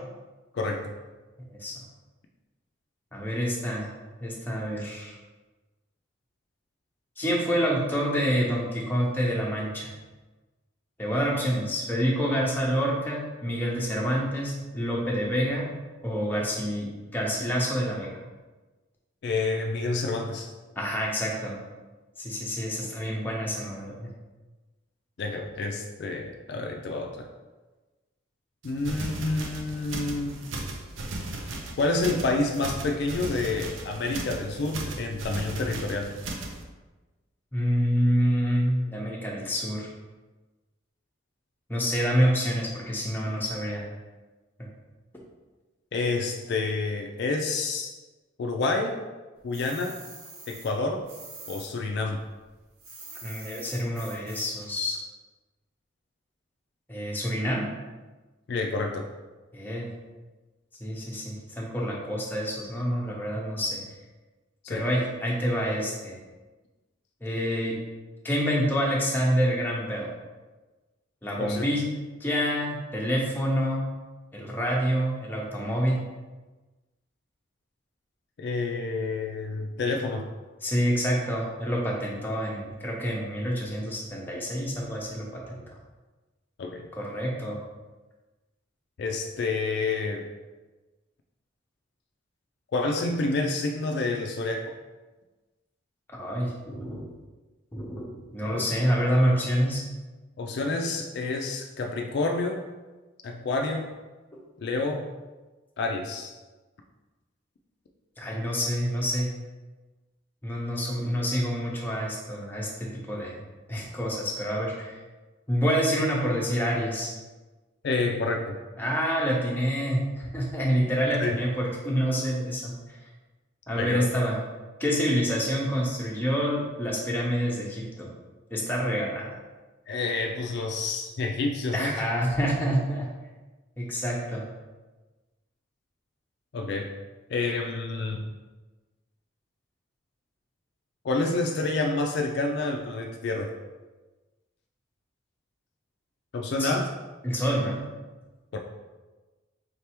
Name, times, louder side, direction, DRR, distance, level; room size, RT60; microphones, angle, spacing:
voice 1, 0.5-0.9 19.2-20.5 25.2-27.3 28.6-30.4 31.8-36.1 45.9-47.9 48.4-48.9 49.4-50.0 50.5-51.0 51.5-52.2 58.5-59.0 64.6-64.8 71.4-71.6 78.4-80.3 86.6-86.9 89.0-90.2 92.7-94.7 100.4-102.6 103.2-103.9 104.6-105.1 105.8-106.3 117.8-118.6 121.2-121.4 123.8-124.1 129.9-132.0 136.5-136.9 137.3-138.2 141.0-143.5 146.3-146.9 148.5-148.6, left 3 dB, 55° left, 2 dB, 0.3 m, -28 dB
voice 2, 3.1-3.9 4.2-5.2 7.2-9.9 11.0-15.7 16.0-18.2 20.8-21.6 22.2-24.1 37.5-39.9 41.7-43.9 53.2-55.0 56.9-57.6 59.5-59.9 60.8-63.8 64.7-66.2 67.2-67.7 68.2-70.1 71.2-71.9 72.2-73.9 74.3-76.0 80.6-85.6 86.9-87.6 96.1-97.1 97.7-99.8 108.2-109.3 110.4-112.7 113.1-113.4 113.7-115.0 115.5-117.1 118.8-122.7 123.7-124.4 124.8-128.1 128.5-129.3 131.7-133.1 133.8-134.4 146.6-146.7 147.2-147.8, equal, 10° left, -3 dB, 0.6 m, -27 dB
sound 1, 28.6-36.6, right 2 dB, 75° right, 0.5 m, -36 dB
sound 2, 49.5-51.7 52.0-54.7, right 3 dB, 55° right, 1.0 m, -45 dB
4.1 x 3.3 x 2.9 m, 1.2 s
head